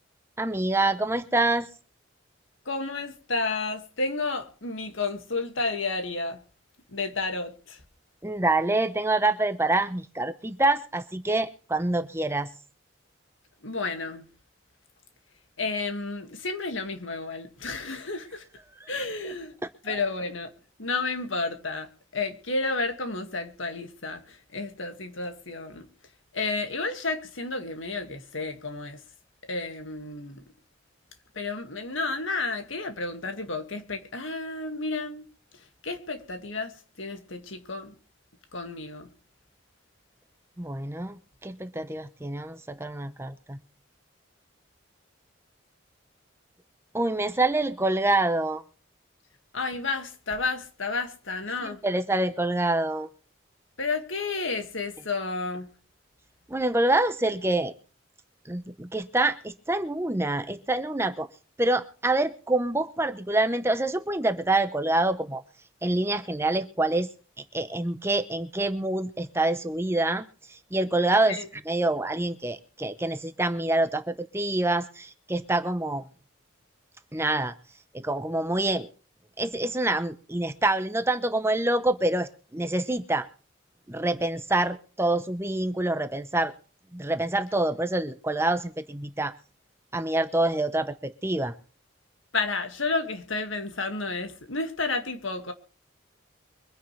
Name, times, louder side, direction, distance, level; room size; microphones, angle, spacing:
voice 1, 0.4-1.7 8.2-12.5 18.8-18.9 19.9-20.0 40.6-41.2 41.4-43.6 46.9-48.6 51.6-53.1 56.5-57.7 58.5-61.3 61.6-65.4 65.8-67.1 67.5-70.2 70.5-71.4 71.7-76.0 77.1-77.5 77.9-78.9 79.4-83.3 83.9-86.5 86.9-89.3 89.9-91.5, right 2 dB, 10° right, 0.7 m, -26 dB
voice 2, 2.7-6.4 6.9-7.8 13.6-14.3 15.6-18.4 18.9-19.5 19.8-20.5 20.8-25.9 26.3-29.0 29.5-30.4 31.3-35.3 35.8-37.9 38.5-39.1 49.5-51.8 53.8-55.7 71.3-71.5 92.3-95.5, left 3 dB, 70° left, 2.0 m, -31 dB
24.0 x 10.0 x 3.2 m
head